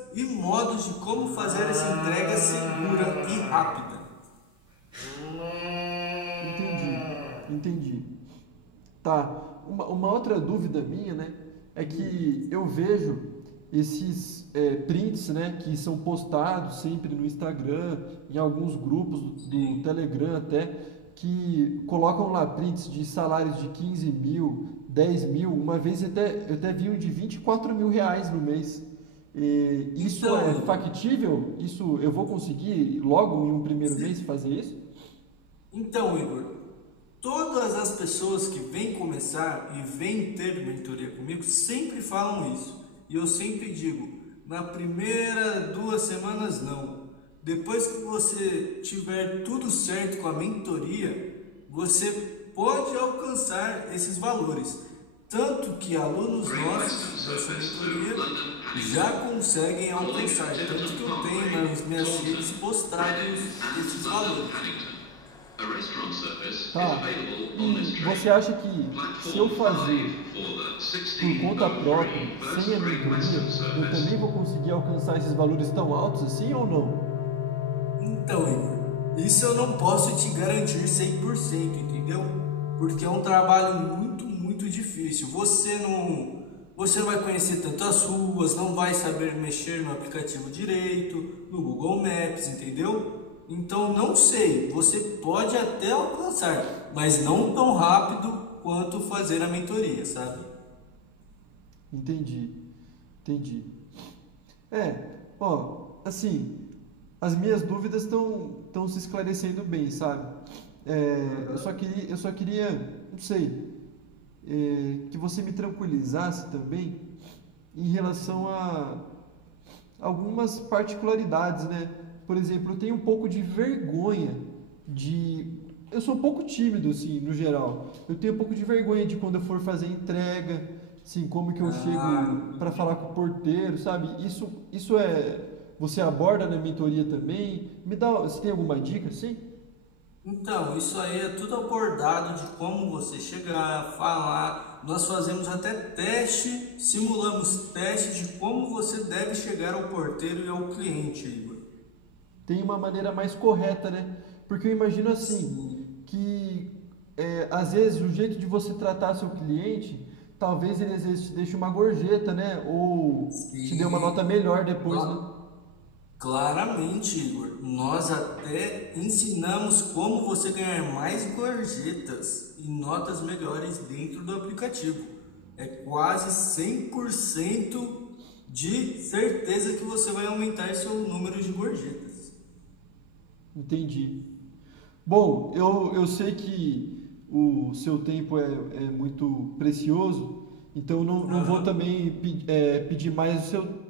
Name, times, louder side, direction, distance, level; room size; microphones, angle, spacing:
voice 1, 0.1-4.0 11.8-12.2 19.5-19.7 30.0-30.8 34.0-34.1 35.7-36.5 37.2-42.7 43.1-44.1 44.4-46.9 47.4-51.2 51.7-52.2 52.5-54.8 55.3-58.2 58.7-64.9 78.0-78.8 79.1-82.3 82.8-86.3 86.8-93.0 93.5-100.4 111.2-111.7 118.2-118.5 131.6-132.8 140.2-151.6 155.5-155.8 163.5-164.1 164.9-165.1 166.2-175.1 175.6-178.0 178.5-182.1 191.2-191.7, left 5 dB, 50° left, 4.1 m, -28 dB
sound 1, 1.1-3.9 4.9-7.5, left 2 dB, 10° right, 3.2 m, -33 dB
voice 2, 6.4-7.0 7.5-8.1 9.0-9.4 9.7-11.3 11.8-13.3 13.7-20.8 21.2-28.8 29.3-35.1 60.8-60.9 66.7-67.1 67.5-70.1 71.2-77.0 101.9-102.5 103.3-103.7 103.9-104.1 104.7-105.1 105.4-105.8 106.0-106.5 107.2-113.6 114.4-117.0 117.2-117.3 117.7-119.0 119.7-122.0 122.3-124.4 124.9-125.6 125.9-127.8 128.1-130.7 131.1-135.5 135.8-139.4 147.0-147.1 152.5-154.1 154.5-155.6 156.1-156.7 157.2-160.0 160.4-163.3 163.7-165.2 182.2-182.3 183.5-184.2 185.1-186.9 187.3-190.3 190.7-193.7, right 8 dB, 60° right, 1.2 m, -27 dB
Train, 56.4-74.1, left 4 dB, 10° left, 0.7 m, -33 dB
sound 2, 73.0-83.0, left 10 dB, 25° left, 2.1 m, -30 dB
20.5 x 11.5 x 2.8 m
supercardioid pair, 155°, 47 cm